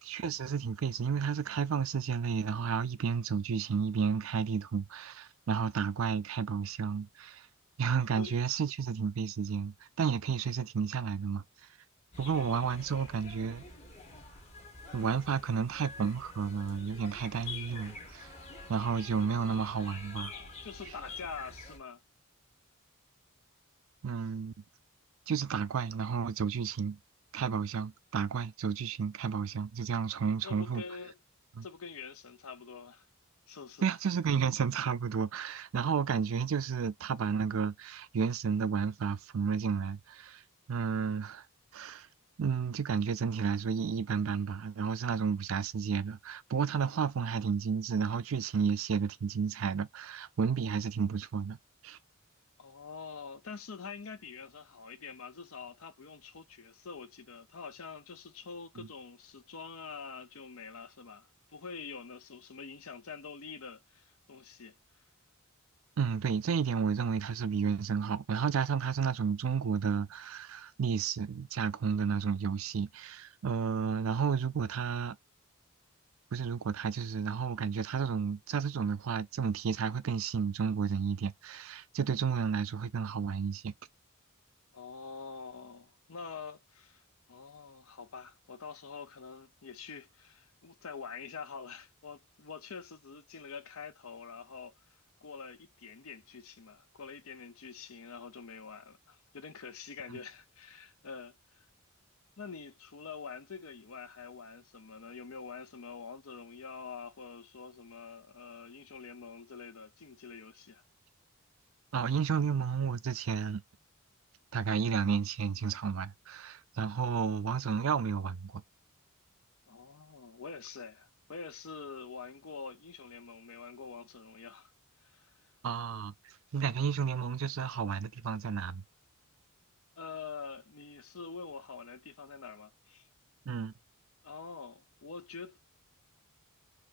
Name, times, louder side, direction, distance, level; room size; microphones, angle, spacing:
voice 1, 0.0-7.5 7.8-11.4 12.2-13.6 14.9-18.3 18.7-20.3 24.0-24.5 25.3-27.0 27.3-30.8 31.6-31.7 33.8-40.4 40.7-41.5 41.7-42.1 42.4-51.6 51.8-52.0 58.8-58.9 66.0-75.2 76.3-83.7 111.9-113.6 114.5-118.6 125.6-128.8 133.5-133.7, right 6 dB, 70° right, 0.4 m, -32 dB
sound 1, 12.1-21.8, left 3 dB, 30° left, 1.3 m, -47 dB
voice 2, 12.3-12.7 20.6-22.0 30.4-31.2 31.6-33.1 33.5-33.9 52.6-64.8 84.7-87.0 87.3-94.7 95.2-101.6 102.4-110.8 119.7-124.7 125.0-125.3 130.0-133.1 134.2-135.6, left 5 dB, 75° left, 0.7 m, -46 dB
4.1 x 2.6 x 2.6 m
head